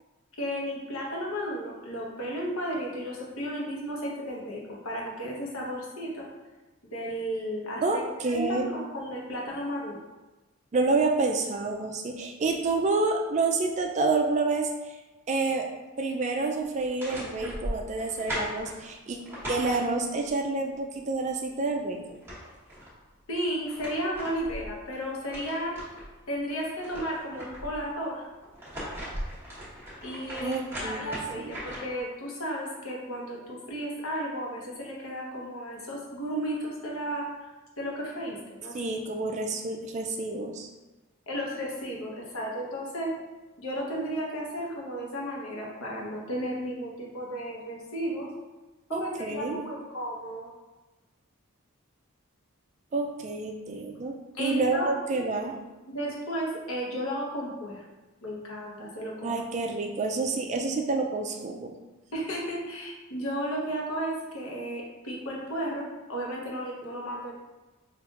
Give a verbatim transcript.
Que el plátano maduro lo pelo en cuadrito y lo sofrío en el mismo aceite del bacon para que quede ese saborcito del aceite Ok, del bacon con el plátano maduro. no lo había pensado así. ¿Y tú no, no has intentado alguna vez eh, primero sofreír el bacon antes de hacer el arroz y el arroz echarle un poquito del aceite del bacon? Sí, sería buena idea, pero sería, tendrías que tomar como un colador y Ok, echar el aceite, porque tú sabes que cuando tú fríes algo, a veces se le quedan como esos grumitos de la, de lo que freíste, ¿no? sí, como resu- residuos. En los residuos, exacto. Entonces, yo lo tendría que hacer como de esa manera para no tener ningún tipo de residuos y me Ok, sería muy cómodo. ok, entiendo. Y luego, ¿qué Entonces, va? después eh, yo lo hago con puerro. Me encanta hacerlo con Ay, qué rico. Eso sí, eso sí te lo consumo. Yo lo que hago es que pico el puerro, obviamente no lo, no lo mando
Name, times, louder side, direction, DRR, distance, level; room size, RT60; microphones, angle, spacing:
voice 1, 0.4-6.3 6.9-10.0 23.3-25.8 26.3-28.2 30.0-37.3 37.8-38.8 41.3-43.1 43.6-48.3 48.9-50.5 54.3-55.2 55.9-57.8 58.2-59.3 62.1-67.4, equal, 80° left, -3 dB, 0.9 m, -34 dB
voice 2, 7.8-8.7 10.7-15.0 15.3-15.7 16.0-19.2 19.5-22.2 30.4-31.5 38.7-40.7 48.9-49.6 52.9-55.6 59.2-61.7, right 3 dB, 35° right, 3 dB, 0.3 m, -28 dB
sound 1, 16.8-20.3 21.7-21.8 22.1-22.9 23.4-26.1 26.5-27.8 28.4-32.0, equal, 10° right, 1.1 m, -38 dB
5.3 x 2.5 x 2.4 m, 1.1 s
head